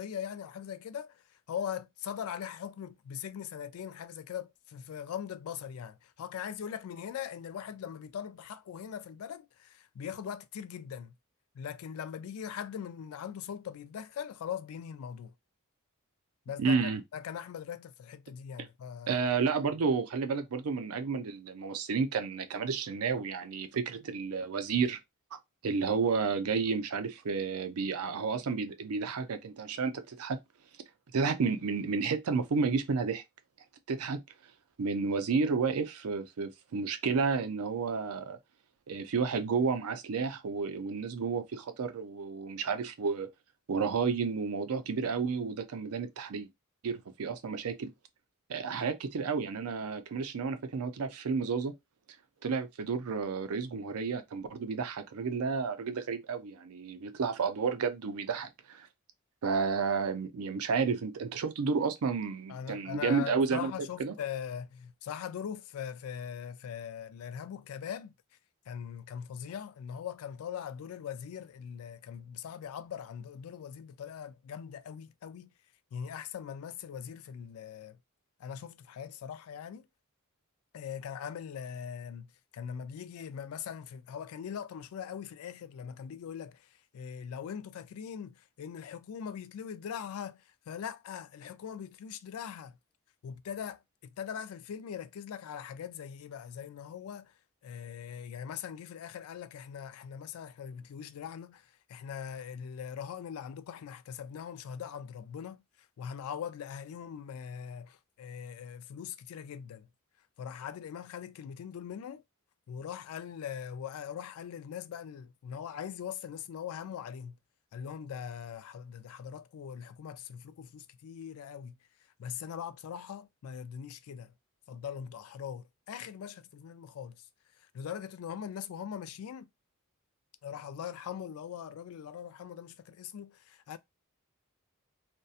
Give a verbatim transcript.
يعني او حاجه زي كده. هو صدر عليه حكم بسجن سنتين حاجه زي كده في في غمضه بصر يعني. هو كان عايز يقول لك من هنا ان الواحد لما بيطالب بحقه هنا في البلد بياخد وقت كتير جدا، لكن لما بيجي حد من عنده سلطه بيتدخل خلاص بينهي الموضوع. بس ده كان امم ده كان احمد راتب في الحته دي يعني ف آه لا برضو خلي بالك برضو من اجمل الممثلين كان كمال الشناوي. يعني فكره الوزير اللي هو جاي مش عارف، آه، بي هو اصلا بيض- بيضحكك انت، عشان انت بتضحك بتضحك من من من حته المفروض ما يجيش منها ضحك. انت بتضحك من وزير واقف في, في مشكله، ان هو آه، في واحد جوه معاه سلاح و- والناس جوه في خطر و- ومش عارف و- ورهاين وموضوع كبير قوي، وده كان ميدان التحرير، ففي اصلا مشاكل، آه، حاجات كتير قوي. يعني انا كمال الشناوي انا فاكر ان هو طلع في فيلم زازا، طلع في دور آه، رئيس جمهورية، كان برضه بيضحك. الراجل ده الراجل ده غريب قوي، يعني بيطلع في أدوار جد وبيضحك. ف يعني مش عارف انت انت شفت دوره اصلا، انا كان جامد انا قوي زي ما انا بصراحه شايف شفت كده. آه، بصراحه دوره في في في الارهاب والكباب كان كان فظيع. ان هو كان طالع دور الوزير اللي كان بصراحه بيعبر عن دور الوزير بطريقه جامده قوي قوي. يعني احسن ما نمثل وزير في ال- انا شفته في حياتي صراحه يعني. آه، كان عامل آه، كان لما بيجي م- مثلا في هو كان ليه لقطه مشهوره قوي في الاخر لما كان بيجي يقول لك آه، لو انتوا فاكرين ان الحكومه بيتلوي دراعها فلا، الحكومه بيتلوش دراعها. وابتدى ابتدى بقى في الفيلم يركز لك على حاجات زي ايه بقى، زي ان هو آه، يعني مثلا جه في الاخر قال لك احنا احنا مثلا احنا ما بيتلوش دراعنا، احنا الرهائن اللي عندكم احنا احتسبناهم شهداء عند ربنا وهنعوض لاهاليهم آه، آه، آه، فلوس كتيره جدا. فراح عادل امام خد الكلمتين دول منه وراح قال وراح قال للناس بقى ان هو عايز يوصل الناس ان هو همه عليهم. قال لهم ده ح- ده ده حضراتكم الحكومه هتصرف لكم فلوس كتيره قوي، بس انا بقى بصراحه ما يرضنيش كده، اتفضلوا انتوا احرار. اخر مشهد في الفيلم خالص، لدرجه ان هم الناس وهم ماشيين راح الله يرحمه اللي هو الراجل اللي الله يرحمه ده مش فاكر اسمه،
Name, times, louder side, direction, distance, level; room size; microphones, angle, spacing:
voice 1, 0.0-11.1 11.5-15.3 16.5-16.8 17.1-19.2 62.5-68.1 68.7-75.5 75.9-78.0 78.4-79.9 80.7-92.8 93.2-93.8 94.2-97.3 97.6-105.6 106.0-109.9 110.4-112.2 112.7-117.4 117.7-121.7 122.2-124.3 124.7-127.3 127.7-129.5 130.4-133.8, left 8 dB, 70° left, 0.3 m, -41 dB
voice 2, 16.6-17.0 19.1-25.0 25.6-30.4 31.1-33.2 33.9-34.2 34.8-38.4 38.9-43.3 43.7-46.5 46.8-47.9 48.5-51.7 52.4-58.9 59.4-63.7 64.0-64.1, right 5 dB, 90° right, 0.5 m, -31 dB
2.6 x 2.1 x 2.3 m
head